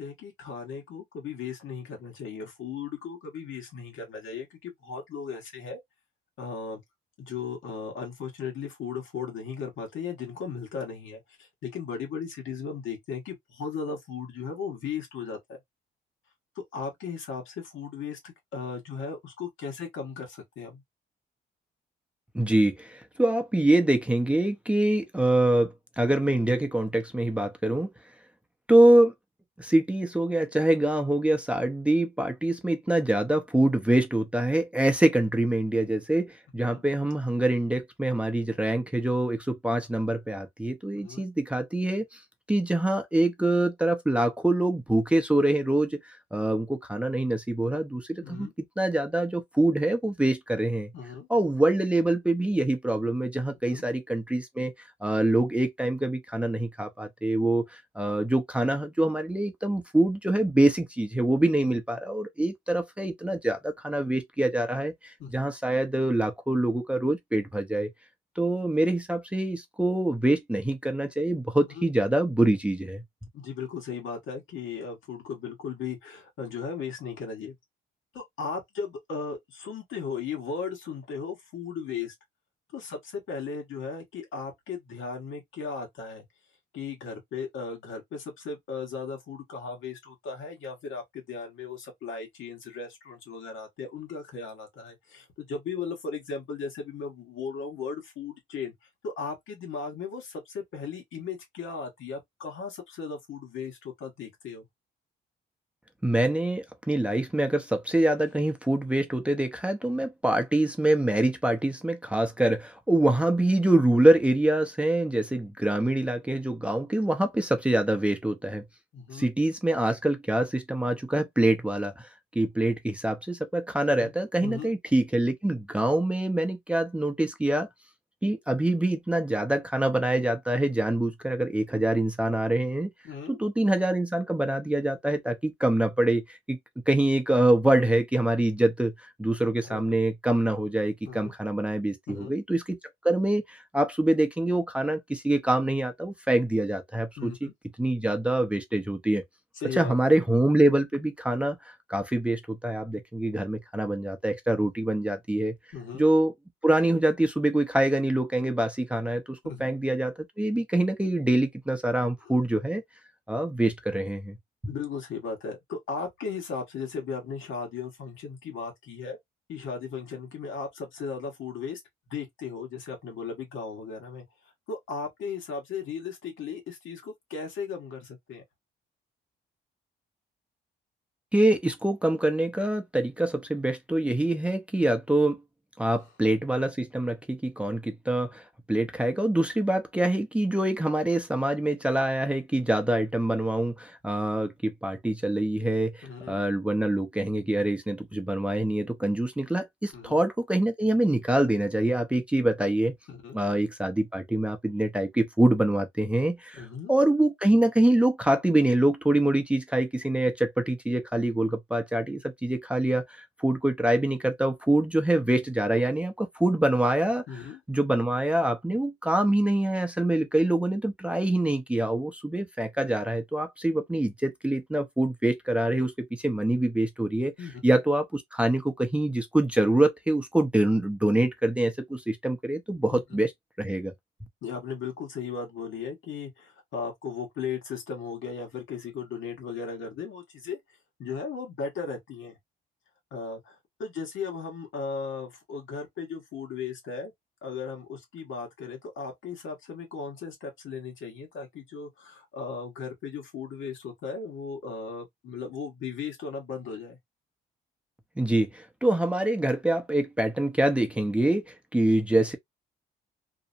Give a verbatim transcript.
हैं कि खाने को कभी वेस्ट नहीं करना चाहिए, फूड को कभी वेस्ट नहीं करना चाहिए क्योंकि बहुत लोग ऐसे हैं अ, जो अ, अनफॉर्चुनेटली फूड अफोर्ड नहीं कर पाते या जिनको मिलता नहीं है। लेकिन बड़ी-बड़ी सिटीज़ में हम देखते हैं कि बहुत ज़्यादा फूड जो है वो वेस्ट हो जाता है। तो आपके हिसाब से फूड वेस्ट अ, जो है उसको कैसे कम कर सकते हैं हम? जी, तो आप ये देखेंगे कि अ, अगर मैं इंडिया के कॉन्टेक्स्ट में ही बात करूँ, तो सिटीज़ हो गया, चाहे गाँव हो गया, शादी पार्टीज़ में इतना ज़्यादा फूड वेस्ट होता है, ऐसे कंट्री में इंडिया जैसे, जहाँ पे हम हंगर इंडेक्स में हमारी जो रैंक है जो एक सौ पाँच नंबर पे आती है। तो ये हुँ, हुँ। चीज़ दिखाती है कि जहाँ एक तरफ लाखों लोग भूखे सो रहे हैं रोज़ अ, उनको खाना नहीं नसीब हो रहा, दूसरी हुँ, तरफ हम हुँ। कितना ज़्यादा जो फूड है वो वेस्ट कर रहे हैं। हुँ, हुँ। और वर्ल्ड लेवल पे भी यही प्रॉब्लम है, जहाँ कई हुँ, सारी कंट्रीज़ में अ, लोग एक टाइम का भी खाना नहीं खा पाते। वो अ, जो खाना जो हमारे लिए एकदम फूड जो है बेसिक चीज़ है, वो भी नहीं मिल पा रहा और एक तरफ है इतना ज़्यादा खाना वेस्ट किया जा रहा है, हुँ, हुँ। जहाँ शायद लाखों लोगों का रोज़ पेट भर जाए। तो मेरे हिसाब से इसको वेस्ट नहीं करना चाहिए, बहुत ही ज़्यादा बुरी चीज़ है। जी, बिल्कुल सही बात है कि अ, फूड को बिल्कुल भी अ, जो है वेस्ट नहीं करना चाहिए। तो आप जब अ, सुनते हो ये वर्ड सुनते हो फूड वेस्ट तो सबसे पहले जो है कि आपके ध्यान में क्या आता है कि घर पे अ, घर पे सबसे अ, ज़्यादा फूड कहाँ वेस्ट होता है या फिर आपके ध्यान में वो सप्लाई चेन्स रेस्टोरेंट्स वगैरह आते हैं उनका ख्याल आता है तो जब भी मतलब फॉर एग्जांपल जैसे अभी मैं बोल रहा हूँ वर्ड फूड चेन तो आपके दिमाग में वो सबसे पहली इमेज क्या आती है आप कहाँ सबसे ज़्यादा फूड वेस्ट होता देखते हो? मैंने अपनी लाइफ में अगर सबसे ज़्यादा कहीं फूड वेस्ट होते देखा है तो मैं पार्टीज़ में, मैरिज पार्टीज़ में ख़ासकर वहाँ भी जो रूरल एरियाज़ हैं जैसे ग्रामीण इलाके हैं जो गाँव के वहाँ पे सबसे ज़्यादा वेस्ट होता है। हम्म। सिटीज़ में आजकल क्या सिस्टम आ चुका है प्लेट वाला कि प्लेट के हिसाब से सबका खाना रहता है, कहीं न हम्म। कहीं ठीक है। लेकिन गाँव में मैंने क्या नोटिस किया कि अभी भी इतना ज़्यादा खाना बनाया जाता है जानबूझकर अगर एक हज़ार इंसान आ रहे हैं तो हम्म। दो तीन हज़ार इंसान का बना दिया जाता है ताकि कम ना पड़े कि कहीं एक अ, वर्ड है कि हमारी इज़्ज़त दूसरों के हम्म। सामने कम ना हो जाए कि कम हम्म। खाना बनाए बेइज़्ज़ती हो हम्म। गई। तो इसके चक्कर में आप सुबह देखेंगे वो खाना किसी के काम नहीं आता, वो फेंक दिया जाता है। आप सोचिए हम्म। कितनी ज़्यादा वेस्टेज होती है। सही अच्छा बात है। हमारे होम लेवल पे भी खाना काफ़ी वेस्ट होता है। आप देखेंगे घर में खाना बन जाता है, एक्स्ट्रा रोटी बन जाती है, हम्म। जो पुरानी हो जाती है, सुबह कोई खाएगा नहीं, लोग कहेंगे बासी खाना है तो उसको हम्म। फेंक दिया जाता है। तो ये भी कहीं न कहीं डेली कितना सारा हम फूड जो है अ, वेस्ट कर रहे हैं। बिल्कुल सही बात है। तो आपके हिसाब से जैसे अभी आपने शादी और फंक्शन की बात की है, कि शादी फंक्शन की में आप सबसे ज़्यादा फूड वेस्ट देखते हो, जैसे आपने बोला अभी गाँव वगैरह में। तो आपके हिसाब से रियलिस्टिकली इस चीज़ को कैसे कम कर सकते हैं? कि इसको कम करने का तरीका सबसे बेस्ट तो यही है कि या तो आप प्लेट वाला सिस्टम रखिए कि कौन कितना प्लेट खाएगा और दूसरी बात क्या है कि जो एक हमारे समाज में चला आया है कि ज़्यादा आइटम बनवाऊं कि पार्टी चल रही है हुँ, आ, वरना लोग कहेंगे कि अरे इसने तो कुछ बनवाया नहीं है तो कंजूस निकला। इस हुँ, हुँ, थॉट को कहीं ना कहीं हमें निकाल देना चाहिए। आप एक चीज़ बताइए, हुँ, आ, एक शादी पार्टी में आप इतने टाइप के फूड बनवाते हैं हुँ, और वो कहीं न कहीं लोग खाते भी नहीं हैं। लोग थोड़ी-मोड़ी चीज़ खाई, किसी ने चटपटी चीज़ें खा ली, गोलगप्पा, चाट ये सब चीज़ें खा लिया। फूड कोई ट्राई भी नहीं करता, वो फूड जो है वेस्ट जा रहा है। यानी आपका फूड बनवाया हुँ, जो बनवाया आपने वो काम ही नहीं आया असल में। कई लोगों ने तो ट्राई ही नहीं किया, वो सुबह फेंका जा रहा है। तो आप सिर्फ़ अपनी इज़्ज़त के लिए इतना फूड वेस्ट करा रहे हो, उसके पीछे मनी भी वेस्ट हो रही है। हुँ, हुँ, या तो आप उस खाने को कहीं जिसको ज़रूरत है उसको डोन डोनेट कर दें, ऐसा कुछ सिस्टम करें तो बहुत हुँ। बेस्ट रहेगा। ये आपने बिल्कुल सही बात बोली है कि आपको वो प्लेट सिस्टम हो गया या फिर किसी को डोनेट वगैरह कर दें, वो चीज़ें जो है वो बेटर रहती हैं। अ, तो जैसे अब हम अ, फ घर पे जो फूड वेस्ट है, अगर हम उसकी बात करें तो आपके हिसाब से हमें कौन से स्टेप्स लेने चाहिए ताकि जो अ, घर पे जो फूड वेस्ट होता है वो अ, मतलब वो भी वेस्ट होना बंद हो जाए? जी, तो हमारे घर पे आप एक पैटर्न क्या देखेंगे कि जैसे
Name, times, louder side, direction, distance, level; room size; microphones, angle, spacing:
voice 1, 0.0-5.8 6.4-6.8 7.2-15.4 16.5-20.8 36.6-36.8 40.9-41.3 48.2-48.5 50.9-51.3 53.6-53.8 65.2-65.3 71.7-71.9 73.3-77.5 78.1-82.1 82.7-86.2 86.7-98.7 99.0-104.6 118.9-119.3 123.9-124.1 124.4-124.7 133.0-133.4 139.6-140.0 141.0-141.3 142.1-142.4 147.2-147.5 149.5-150.1 154.6-154.7 155.7-156.0 159.4-159.7 164.7-169.2 169.5-171.8 172.1-174.2 174.7-178.4 196.0-196.4 199.9-200.2 203.1-203.4 206.5-206.9 217.3-217.6 227.4-227.8 232.9-233.2 234.4-242.4 243.1-247.1 247.4-257.0, left 5 dB, 80° left, 1.3 m, -36 dB
voice 2, 22.3-27.9 28.7-29.1 29.6-42.2 42.5-48.5 48.8-50.9 51.3-54.7 55.0-67.9 68.4-73.0 106.0-118.6 119.1-122.1 122.4-127.7 128.2-132.9 133.3-136.6 136.9-142.8 143.0-147.5 147.8-149.2 149.7-155.5 155.9-156.3 156.6-162.8 163.3-164.4 164.6-164.7 181.3-185.4 185.8-188.4 188.7-202.9 203.3-217.2 217.7-227.3 227.6-233.3 233.6-233.9 258.2-262.4, right 1 dB, 5° right, 0.6 m, -25 dB
2.8 x 2.1 x 2.5 m
cardioid pair, 90°, 20 cm